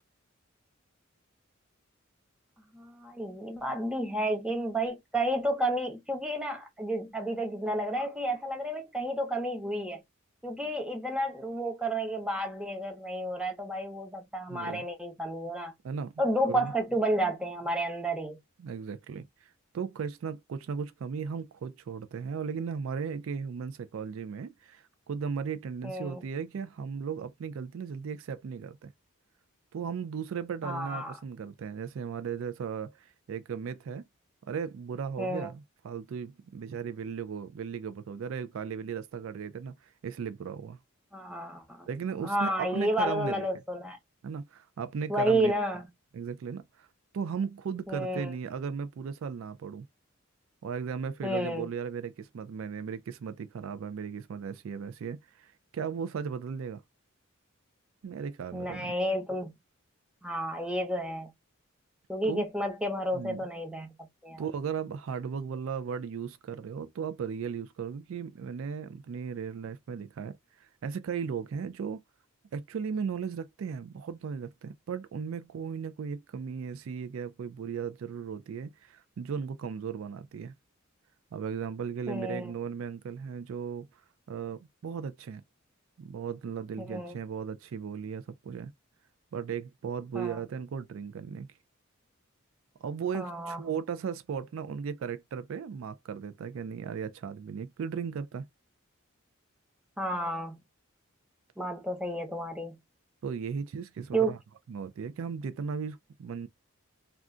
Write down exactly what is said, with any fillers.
हाँ, ये बात भी है कि भाई कहीं तो कमी, क्योंकि ना जि- अभी तक जितना लग रहा है कि ऐसा लग रहा है भाई कहीं तो कमी हुई है, क्योंकि इतना वो करने के बाद भी अगर नहीं हो रहा है तो भाई हो सकता है हमारे में ही कमी हो ना। है ना। तो दो तो पर्सपेक्टिव बन जाते हैं हमारे अंदर ही। Exactly exactly. तो कुछ ना कुछ ना कुछ कमी हम खुद छोड़ते हैं, और लेकिन हमारे के ह्यूमन साइकोलॉजी में खुद हमारी टेंडेंसी हम्म। होती है कि हम लोग अपनी गलती ना जल्दी एक्सेप्ट नहीं करते। तो हम दूसरे पर डालना हाँ। पसंद करते हैं, जैसे हमारे जैसा एक मिथ है, अरे बुरा हो गया, हम्म। फालतू ही बेचारी बिल्ली को बिल्ली के ऊपर थोप दिया, अरे काली बिल्ली रास्ता काट गई थी ना, इसलिए बुरा हुआ। हाँ। लेकिन उसने हाँ, अपने ये वाला कर्म तो नहीं मैंने देखे, सुना है। है ना, अपने कर्म वही नहीं ना। देखे। एग्जैक्टली ना। तो हम खुद करते हम्म। नहीं। अगर मैं पूरे साल ना पढूं और एग्जाम में फेल हो के हम्म। बोलो यार मेरे किस्मत में नहीं, मेरी किस्मत ही खराब है, मेरी किस्मत ऐसी है वैसी है, क्या वो सच बदल देगा? मेरे ख्याल में तो नहीं। नहीं तुम। हाँ, ये तो है, क्योंकि तो किस्मत के भरोसे तो हम्म, नहीं बैठ सकते तो यार। अगर आप हार्डवर्क वाला वर्ड यूज कर रहे हो तो आप रियल यूज करो, क्योंकि मैंने अपनी रियल लाइफ में देखा है ऐसे कई लोग हैं जो एक्चुअली में नॉलेज रखते हैं, बहुत नॉलेज रखते हैं, बट उनमें कोई ना कोई एक कमी ऐसी है, क्या कोई बुरी आदत जरूर होती है जो उनको कमजोर बनाती है। अब एग्जांपल के लिए मेरे एक हम्म। नोन में अंकल हैं जो अ, बहुत अच्छे हैं, बहुत मतलब दिल के अच्छे हम्म। हैं, बहुत अच्छी बोली है, सब कुछ है, बट एक बहुत बुरी आदत हाँ। है इनको ड्रिंक करने की। अब वो एक हाँ। छोटा सा स्पॉट ना उनके करेक्टर पे मार्क कर देता है कि नहीं यार ये अच्छा आदमी नहीं है, क्यों ड्रिंक करता है। हाँ, बात तो सही है तुम्हारी। तो यही चीज किस्मत और क्यों? हार्डवर्क में होती है कि हम जितना भी मन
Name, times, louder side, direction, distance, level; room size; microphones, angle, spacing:
voice 1, 2.7-10.0 10.4-15.7 16.2-18.4 25.8-26.2 30.6-31.1 35.2-35.5 41.1-41.9 42.2-44.0 45.1-45.8 47.9-48.3 51.2-51.7 58.5-59.5 60.2-61.3 62.1-64.4 82.1-82.5 86.8-87.2 90.1-90.4 93.1-93.7 100.0-100.6 101.6-102.8 104.1-104.3, right 1 dB, 5° right, 0.8 m, -31 dB
voice 2, 14.5-14.8 15.8-16.7 18.6-28.9 29.7-34.0 34.5-40.8 41.9-43.5 44.2-45.5 46.1-46.9 47.1-49.9 50.6-56.8 58.0-58.9 62.2-62.4 63.1-63.5 64.4-72.0 72.5-80.5 81.3-83.9 84.3-85.4 86.0-88.7 89.3-91.5 92.8-98.4 103.2-104.4 104.7-106.5, right 6 dB, 70° right, 0.4 m, -36 dB
2.4 x 2.2 x 3.7 m
head